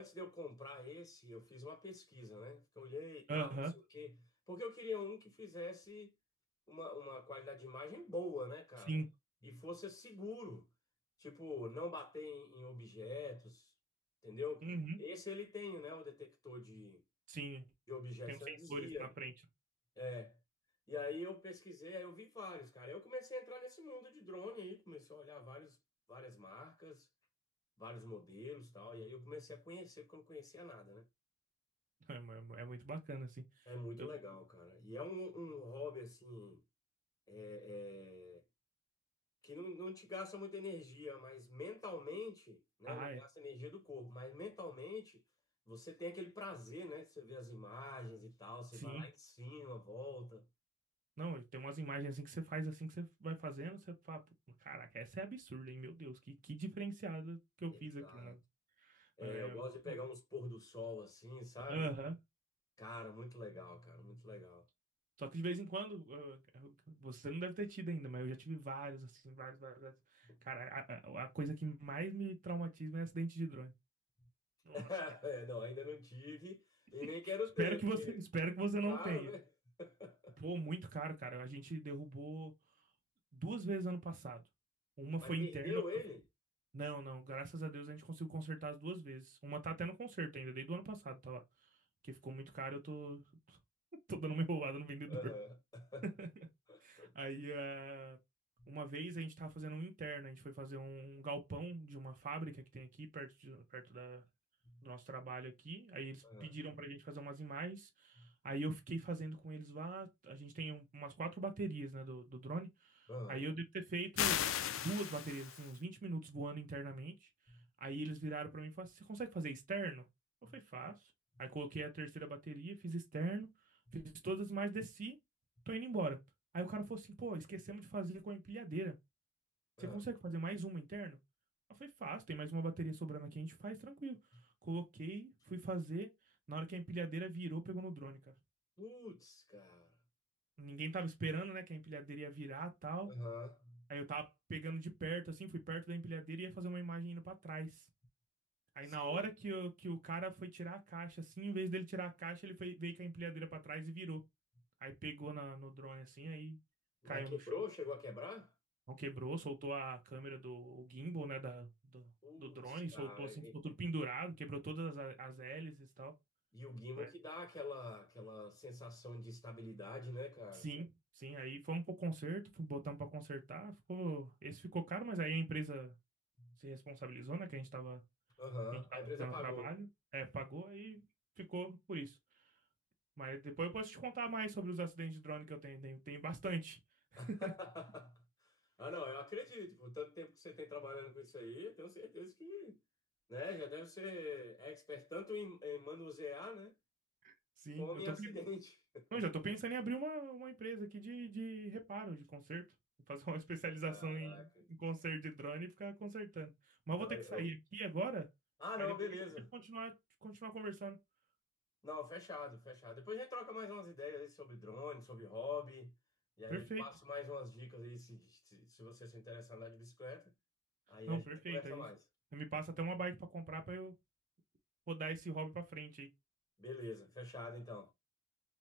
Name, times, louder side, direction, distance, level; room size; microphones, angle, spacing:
voice 1, 0.0-3.5 3.9-4.1 4.5-6.1 6.7-9.0 9.4-10.7 11.2-13.7 14.2-14.6 15.0-17.0 17.9-19.1 20.0-20.4 20.9-25.8 26.1-27.1 27.8-31.0 33.7-36.6 37.3-38.4 39.4-45.2 45.7-50.4 57.7-58.4 59.2-61.9 62.8-64.6 70.3-70.4 74.7-76.6 76.9-78.2 78.9-79.4 79.8-80.4 85.2-86.2 95.1-96.1 96.7-97.1 98.6-98.7 104.7-104.9 106.2-106.5 108.2-108.3 113.1-113.4 117.5-117.6 120.4-120.6 129.8-130.0 138.8-139.9 143.1-143.8 148.8-149.2 157.0-158.5 162.2-163.5 166.5-170.7 176.4-176.5 178.4-179.7 187.2-188.2 188.8-192.8 193.3-196.7 197.8-199.0 203.9-204.7 206.9-207.5 208.6-209.5 211.8-215.9 216.4-220.3 220.9-222.0 226.6-227.9, left 3 dB, 20° left, 0.6 m, -46 dB
voice 2, 3.3-3.7 8.9-9.1 14.6-15.0 17.3-17.7 18.3-19.3 32.1-33.4 34.0-34.1 42.9-43.2 48.7-49.0 51.2-54.2 54.6-58.4 58.8-60.0 61.7-62.2 65.2-73.7 74.7-74.9 77.6-79.3 80.4-82.5 83.3-84.4 85.0-85.8 86.7-91.4 92.1-93.6 94.1-95.3 96.0-96.3 96.8-98.2 98.7-104.2 104.8-112.7 113.0-114.4 114.7-117.3 117.8-120.1 120.4-121.0 121.4-123.5 123.9-125.2 125.7-126.2 126.5-129.0 129.8-131.2 131.7-134.2 134.6-136.1 136.5-138.3 140.6-143.1 143.9-147.8 148.8-154.2 154.8-156.6 157.0-157.4 158.9-162.1 162.4-166.1 167.0-167.1 170.6-170.9 171.2-176.0 176.6-178.0 178.7-179.9 180.1-181.0 181.4-182.2 183.2-186.8 187.1-187.5 197.2-197.3 197.6-198.3 199.1-202.7 203.1-204.5 204.8-206.5 206.9-208.3 208.8-208.9 209.5-211.0 216.5-216.8 221.1-221.9 222.3-223.9 224.9-226.1, right 3 dB, 40° right, 0.5 m, -42 dB
sound 1, 114.2-115.8, left 10 dB, 70° left, 0.3 m, -36 dB
2.7 x 2.1 x 2.9 m
head